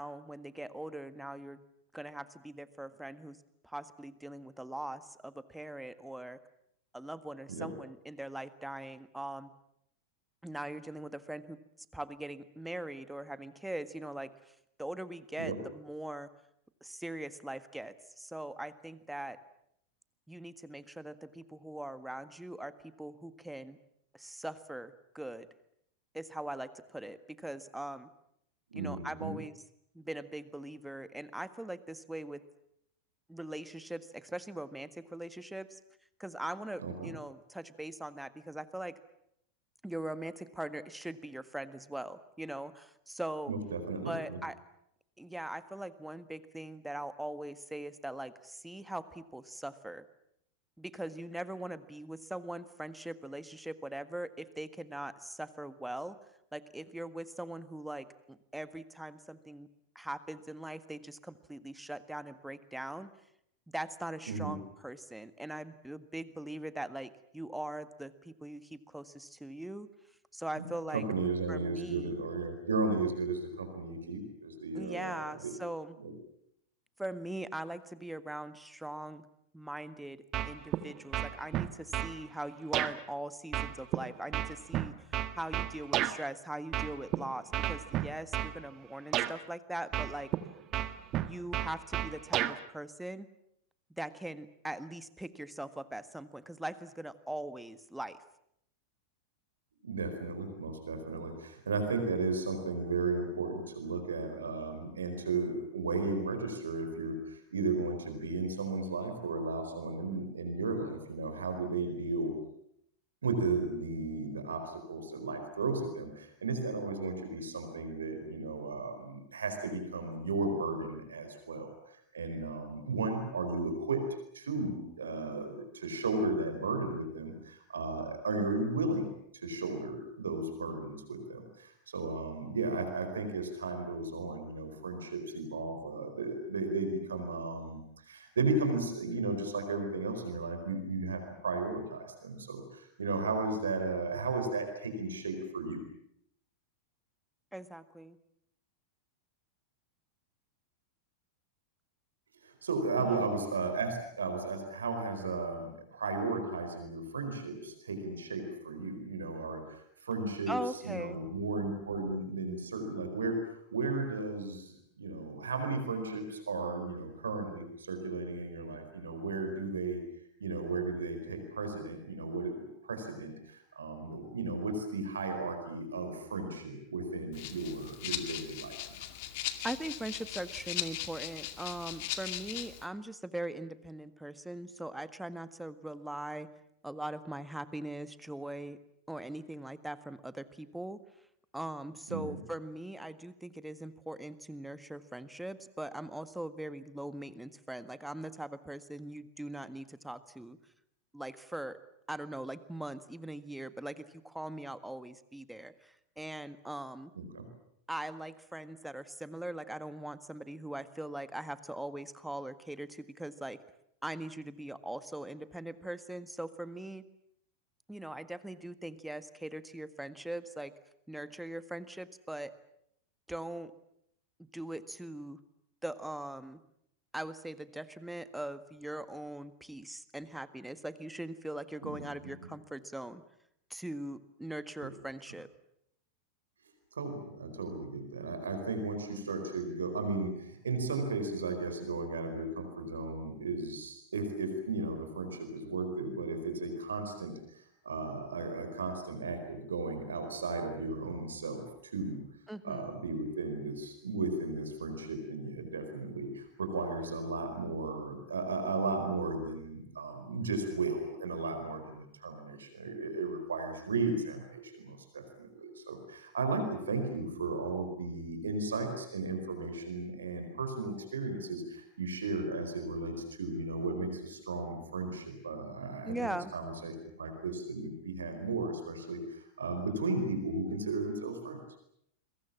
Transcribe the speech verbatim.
when they get older, now you're going to have to be there for a friend who's possibly dealing with the loss of a parent or a loved one or someone in their life dying. Um, now you're dealing with a friend who's probably getting married or having kids. You know, like the older we get, the more serious life gets. So I think that you need to make sure that the people who are around you are people who can suffer good, is how I like to put it. Because, um, you know, I've always been a big believer, and I feel like this way with relationships, especially romantic relationships, because I want to, you know, touch base on that, because I feel like your romantic partner should be your friend as well, you know? So, Most but definitely. I, yeah, I feel like one big thing that I'll always say is that, like, see how people suffer, because you never want to be with someone, friendship, relationship, whatever, if they cannot suffer well. Like if you're with someone who, like, every time something happens in life, they just completely shut down and break down, that's not a strong Mhm. person. And I'm a big believer that, like, you are the people you keep closest to you. So I feel like Company is for only as good as, me, or you're you're only as good as the company you keep, is the, uh, yeah, the so for me, I like to be around strong-minded individuals. Like, I need to see how you are in all seasons of life. I need to see how you deal with stress, how you deal with loss. Because yes, you're gonna mourn and stuff like that, but like you have to be the type of person that can at least pick yourself up at some point. Because life is gonna always life. Definitely, most definitely. And I think that is something very important to look at, um, and to weigh and register if you're either going to be in someone's life or allow someone in in your life. You know, how will they deal with the the the obstacles that life throws at them? And it's not always going to be something that, you know, um, has to become your burden as well. And um, one, are you equipped to uh, to shoulder that burden with them? Uh, are you willing to shoulder those burdens with them? So um, yeah, I, I think as time goes on, you know, friendships evolve. Uh, they, they they become um, they become this, you know, just like everything else in your life. You you have to prioritize them. So you know, how is that? Uh, how is that taking shape for you? Exactly. So I wa- I was uh, asked. I was asked, how has uh, prioritizing your friendships taken shape for you? You know, are Oh, friendships, you know, okay. more important than certain? Like, where where does, you know, how many friendships are, you know, currently circulating in your life? You know, where do they, you know, where do they take precedent? You know, what precedent? Um, you know, what's the hierarchy of friendship within your your daily life now? I think friendships are extremely important. Um, for me, I'm just a very independent person, so I try not to rely a lot of my happiness, joy, or anything like that from other people. Um, so for Mhm. me, I do think it is important to nurture friendships, but I'm also a very low maintenance friend. Like I'm the type of person you do not need to talk to like for I don't know, like months, even a year, but like if you call me, I'll always be there. And um Okay. I like friends that are similar. Like, I don't want somebody who I feel like I have to always call or cater to because, like, I need you to be also independent person. So for me, you know, I definitely do think, yes, cater to your friendships, like, nurture your friendships, but don't do it to the um I would say the detriment of your own peace and happiness. Like you shouldn't feel like you're going out of your Mhm. comfort zone to nurture a friendship. Totally, I totally get that. I, I think once you start to go, I mean, in some cases, I guess going out of your comfort zone is if if you know the friendship is worth it. But if it's a constant, uh, a, a constant act of going outside of your own self to uh, be Mhm. within this within this friendship, then yeah, it definitely requires a lot more, a, a a lot more than um, just will, and a lot more than determination. It, it requires re-examination, most definitely. So I'd like to thank you for all the insights and information and personal experiences you shared as it relates to, you know, what makes a strong friendship. Uh, I I think it's Yeah. conversations like this that need to be had more, especially um, between people who consider themselves friends.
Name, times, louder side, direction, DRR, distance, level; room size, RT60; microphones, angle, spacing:
voice 1, 0.0-1.6 1.9-3.4 3.6-6.4 6.9-9.5 10.4-11.6 11.9-14.3 14.8-16.3 16.8-19.4 20.3-23.8 24.1-25.5 26.1-28.1 28.7-29.6 29.9-32.4 33.3-35.8 36.2-38.9 39.8-43.5 44.1-44.6 45.2-50.1 50.8-56.2 56.5-59.7 60.0-63.1 63.7-69.9 70.3-71.0 71.5-72.1 74.7-76.0 77.0-79.3 79.5-84.9 85.4-90.3 91.2-93.3 94.0-98.2 147.5-148.2 153.0-153.2 160.5-161.2 179.6-186.5 186.8-188.8 189.1-191.0 191.5-200.6 201.1-201.8 202.1-207.1 207.9-213.6 214.0-217.0 217.9-220.7 221.1-222.5 223.3-223.7 224.5-225.4 225.8-226.6 227.1-233.2 233.7-235.5 252.5-253.0 276.1-276.5, right 1 dB, 5° right, 12 dB, 1.7 m, -41 dB
voice 2, 28.7-29.3 36.8-37.1 43.5-44.4 64.3-64.5 70.6-70.7 70.9-75.5 76.0-76.1 99.8-112.4 113.2-121.7 122.1-124.1 124.3-145.8 152.4-160.6 160.8-170.0 170.4-178.8 192.1-192.4 207.1-207.5 231.8-232.3 234.8-234.9 236.9-252.2 252.6-281.6, right 3 dB, 70° right, 7 dB, 4.6 m, -35 dB
sound 1, 80.3-80.8 81.1-82.1 82.7-82.9 83.5-86.2 86.7-87.2 87.5-88.5 89.1-89.3 89.9-90.4 90.7-92.6, right 13 dB, 35° right, 1.6 m, -31 dB
Rattle (instrument), 177.3-182.9, left 13 dB, 50° left, 2.3 m, -39 dB
29.5 x 22.5 x 7.4 m, 0.73 s
figure-of-eight pair, 90°, 0 cm